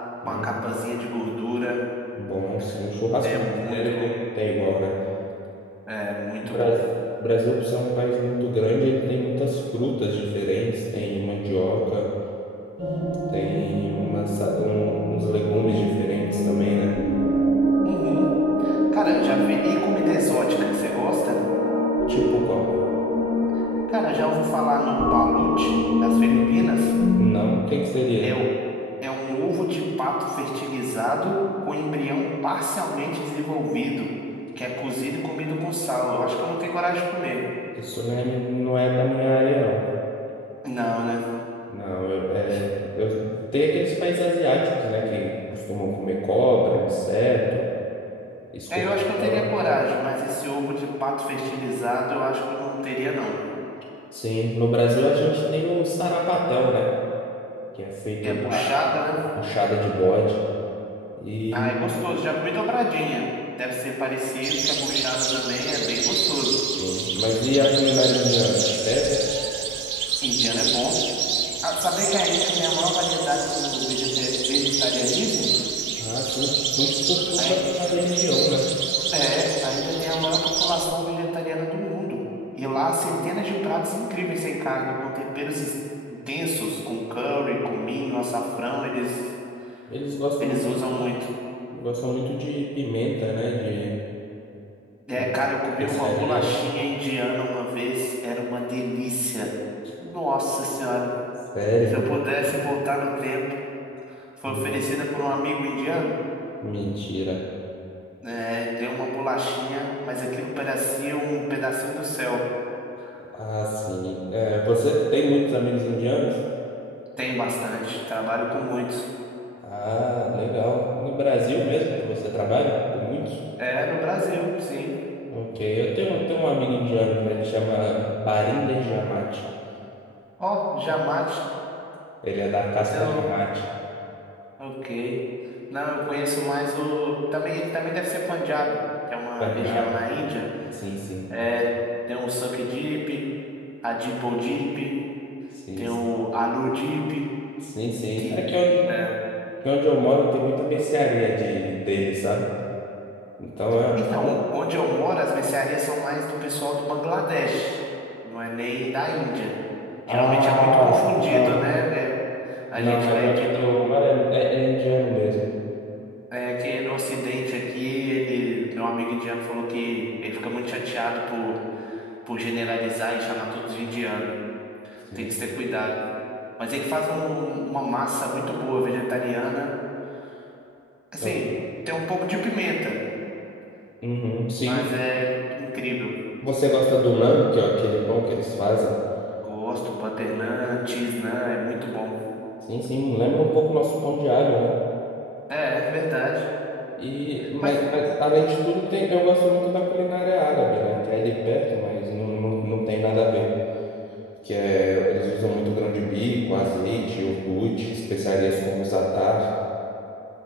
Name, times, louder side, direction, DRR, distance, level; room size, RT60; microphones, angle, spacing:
voice 1, 0.3-1.8 3.2-4.1 5.9-6.8 17.8-18.3 18.6-21.4 23.5-26.9 28.2-28.5 29.0-34.1 34.6-37.4 40.6-41.2 42.5-42.6 48.7-53.4 58.2-59.2 61.5-63.3 63.5-66.5 70.2-71.0 71.6-75.5 77.4-77.6 79.1-82.3 82.5-85.7 86.3-89.2 90.4-91.3 95.1-99.5 100.0-101.1 101.9-103.4 104.1-104.2 104.4-106.1 108.2-112.4 117.2-119.0 123.6-124.9 130.4-131.4 132.9-133.3 134.6-135.2 135.7-138.8 139.1-140.4 141.3-141.7 142.1-143.3 143.8-144.9 145.8-147.2 148.2-148.4 148.9-149.1 153.9-157.8 158.2-159.5 160.1-162.1 162.4-164.0 166.3-174.3 174.8-176.0 176.6-179.7 181.1-181.5 181.9-183.0 184.7-186.1 189.4-192.1 195.5-196.5 197.6-197.7, equal, 5° right, -4 dB, 1.5 m, -26 dB
voice 2, 2.2-3.4 3.7-4.9 6.5-6.8 7.2-12.1 13.3-16.9 22.1-22.7 26.3-26.4 27.2-28.3 37.8-39.8 41.7-47.7 48.5-48.9 49.2-49.4 54.1-56.9 57.8-58.7 59.4-60.4 61.2-61.7 66.8-69.2 76.0-78.7 89.9-90.7 91.0-91.1 91.8-93.9 95.2-95.3 96.0-96.5 101.5-101.9 104.5-104.6 106.6-107.4 113.3-116.4 119.6-123.4 125.3-129.4 132.2-133.6 139.4-139.8 140.8-141.3 145.7-145.9 147.8-148.8 149.6-152.5 153.4-154.0 154.2-154.3 160.1-161.0 161.3-161.6 162.8-165.5 175.1-175.3 181.2-181.3 184.0-184.8 186.4-188.9 192.7-194.7 197.0-203.5 204.4-209.5, equal, 25° left, -4 dB, 0.7 m, -23 dB
sound 1, 12.8-27.3, left 1 dB, 40° right, 1.5 m, -23 dB
sound 2, 64.4-80.9, right 9 dB, 60° right, 0.5 m, -26 dB
18.0 x 6.4 x 2.2 m, 2.9 s
head